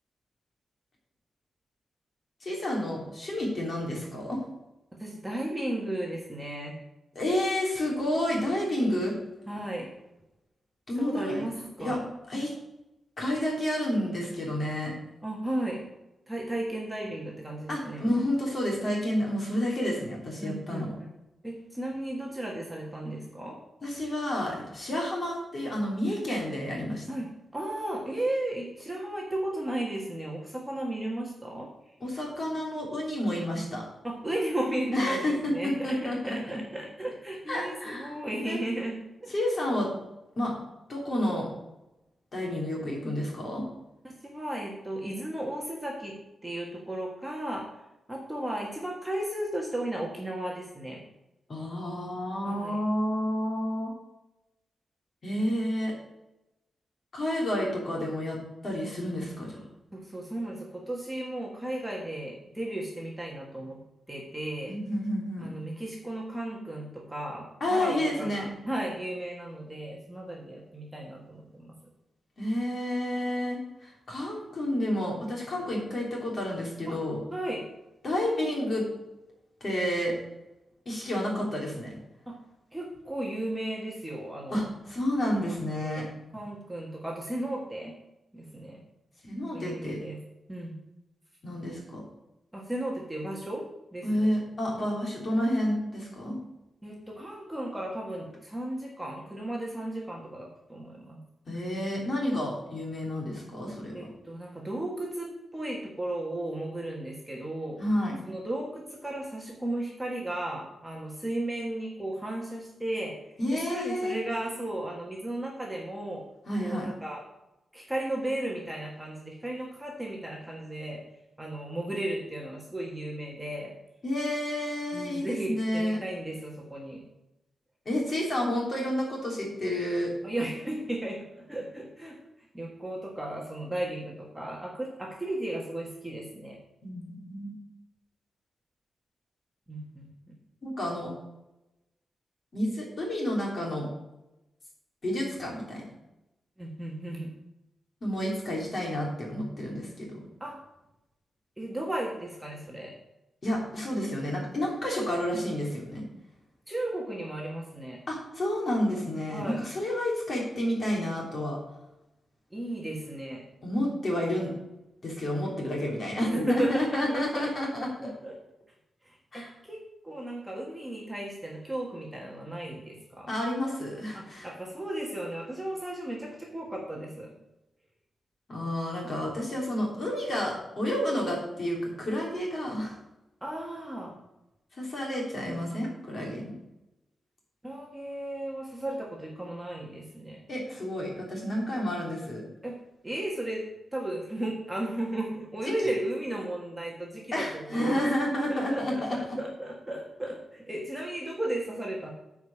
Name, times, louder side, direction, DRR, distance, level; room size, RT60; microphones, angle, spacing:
voice 1, 2.4-4.4 7.1-9.1 10.9-11.4 11.8-12.0 12.3-12.5 13.2-14.9 17.7-20.9 23.8-27.0 32.0-33.8 34.9-35.3 35.6-36.6 37.5-38.2 38.5-38.6 39.3-39.9 40.4-40.5 40.9-41.5 42.3-43.6 51.5-53.9 55.2-55.9 57.1-59.6 64.7-65.5 67.6-68.5 72.4-77.2 78.0-78.8 79.6-80.2 80.8-82.0 84.5-86.1 89.2-90.0 91.4-92.0 94.0-96.4 101.5-104.1 107.8-108.2 113.4-114.2 116.5-116.9 124.0-126.0 127.8-130.1 136.8-137.6 140.6-141.1 142.5-143.9 145.0-145.9 148.0-150.2 153.4-156.1 158.1-161.6 163.6-164.5 165.0-167.9 169.3-169.5 173.3-174.5 178.5-183.0 184.8-186.5 190.5-192.5 197.3-199.2, left 1 dB, 40° left, -2 dB, 3.2 m, -30 dB
voice 2, 5.0-6.7 9.5-9.9 11.0-12.1 15.2-15.8 16.3-18.0 20.4-21.1 21.4-23.6 27.1-27.3 27.5-31.7 34.0-39.3 44.0-46.2 46.4-51.0 52.4-52.8 59.9-63.8 64.1-64.7 65.4-71.7 76.9-77.0 77.3-77.6 82.3-82.4 82.7-84.7 85.8-86.1 86.3-88.0 88.3-88.8 89.5-90.2 90.5-90.8 92.5-94.3 96.8-101.2 103.9-107.8 108.2-113.2 113.5-116.2 116.6-117.2 117.7-121.0 121.4-123.7 124.9-127.0 130.2-132.2 132.5-136.6 139.7-140.3 146.6-147.3 150.4-150.5 151.6-152.9 156.7-158.0 159.3-159.6 162.5-163.4 166.3-168.4 169.0-173.3 174.1-177.3 183.4-184.2 187.6-190.4 192.6-192.7 193.0-193.7 193.9-198.0 198.3-202.1, right 1 dB, 10° right, -2 dB, 1.5 m, -35 dB
9.3 x 4.9 x 7.2 m, 0.94 s
wide cardioid pair, 165°, 0 cm